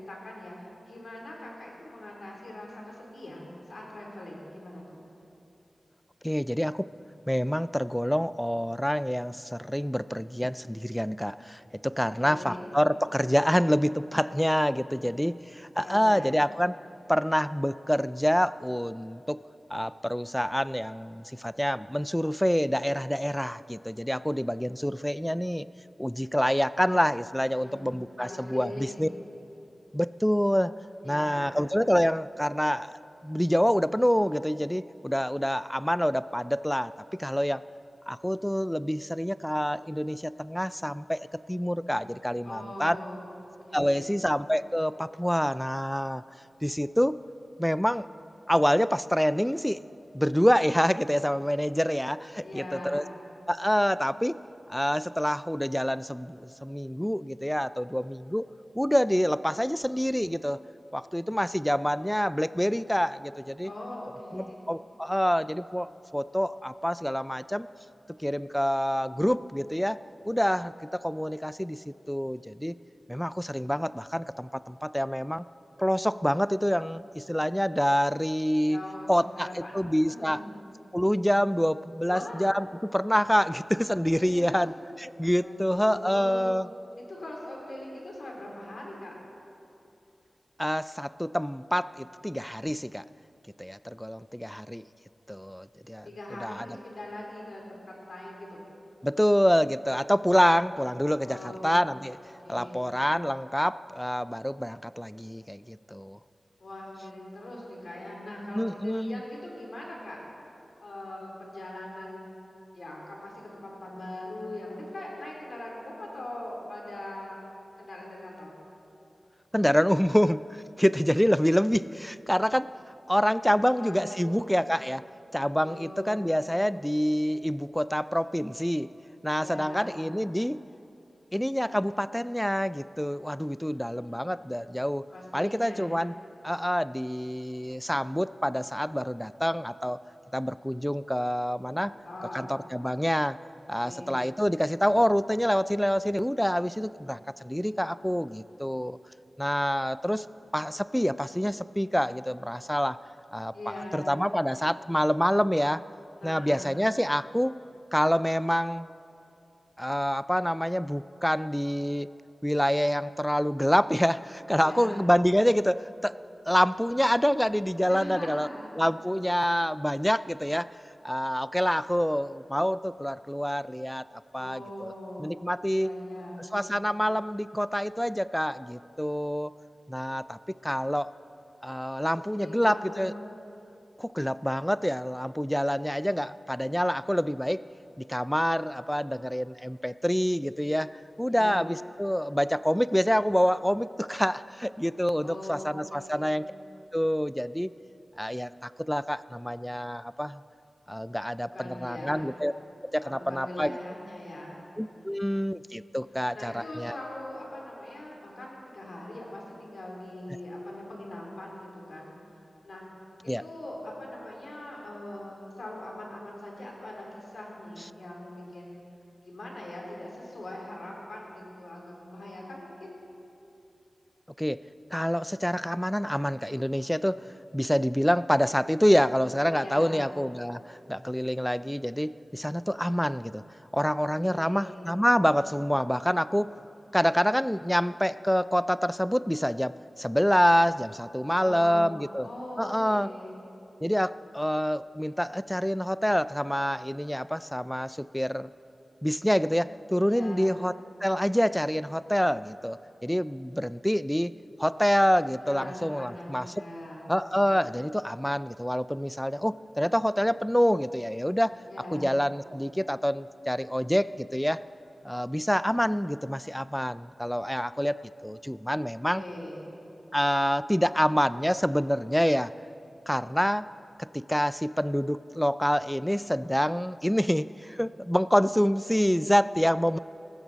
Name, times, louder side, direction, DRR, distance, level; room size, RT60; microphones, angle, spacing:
voice 1, 0.0-5.0 12.2-12.6 14.9-15.1 15.4-15.5 15.8-16.4 27.5-27.9 28.2-29.1 31.0-31.6 42.4-43.3 43.7-44.2 52.4-53.1 63.6-64.6 78.7-80.5 82.1-82.5 84.1-84.6 85.4-86.5 87.1-89.1 96.0-98.6 101.2-101.7 102.4-102.9 106.6-110.2 110.8-112.3 112.7-117.4 117.8-118.6 123.6-124.4 125.6-126.2 129.4-130.0 133.6-134.6 135.1-136.0 141.8-142.6 143.8-144.2 153.5-154.1 156.1-156.8 164.6-165.0 167.9-168.7 174.3-176.5 182.4-183.1 191.3-191.6 195.2-196.5 201.5-202.3 203.0-204.6 205.0-205.3 206.3-212.1 212.6-212.8 213.2-218.8 219.2-223.0 229.6-230.1 234.2-234.8 241.3-243.4 250.1-250.5 255.4-257.1 261.7-262.1 269.1-269.7, left 1 dB, 80° left, -2 dB, 3.3 m, -41 dB
voice 2, 6.2-6.9 7.3-16.7 17.1-19.4 19.7-25.7 26.0-29.1 29.9-30.7 31.0-32.9 33.2-36.9 37.2-37.6 38.1-43.0 43.7-46.2 46.6-47.2 47.6-48.1 48.5-49.8 50.1-53.0 53.5-54.4 54.7-58.5 58.8-60.6 60.9-63.7 64.3-67.7 68.2-72.8 73.1-75.5 75.8-78.8 79.1-80.4 80.9-86.7 90.6-93.0 93.6-94.8 95.3-96.1 96.4-96.7 99.0-102.2 102.5-106.2 108.5-109.2 119.5-122.7 123.1-125.0 125.3-128.9 129.2-130.6 131.3-135.0 135.3-136.1 136.4-140.0 140.3-141.9 142.3-143.4 143.7-149.0 149.4-150.3 150.5-153.0 153.3-153.5 153.9-155.8 156.2-157.6 157.9-158.9 159.8-162.1 162.4-166.2 166.5-168.5 168.7-170.7 171.0-174.1 174.3-174.9 175.2-175.9 176.5-179.5 179.9-181.1 181.6-183.1 184.0-187.6 188.0-196.5 196.9-197.7 198.2-200.4 200.9-202.5 202.8-203.7 204.8-207.0 213.3-213.4 224.4-224.6 224.9-227.3 227.5-233.4 233.7-236.5 236.9-242.3 242.6-243.1 243.8-248.5 249.0-250.7 251.0-254.3 254.6-256.7 257.1-261.6 261.9-264.6 265.0-268.0 268.2-269.2 270.1-272.5 273.1-273.7 274.0-280.0, equal, 5° left, 16 dB, 0.3 m, -27 dB
19.5 x 15.0 x 4.1 m, 2.8 s
wide cardioid pair, 75°, 0 cm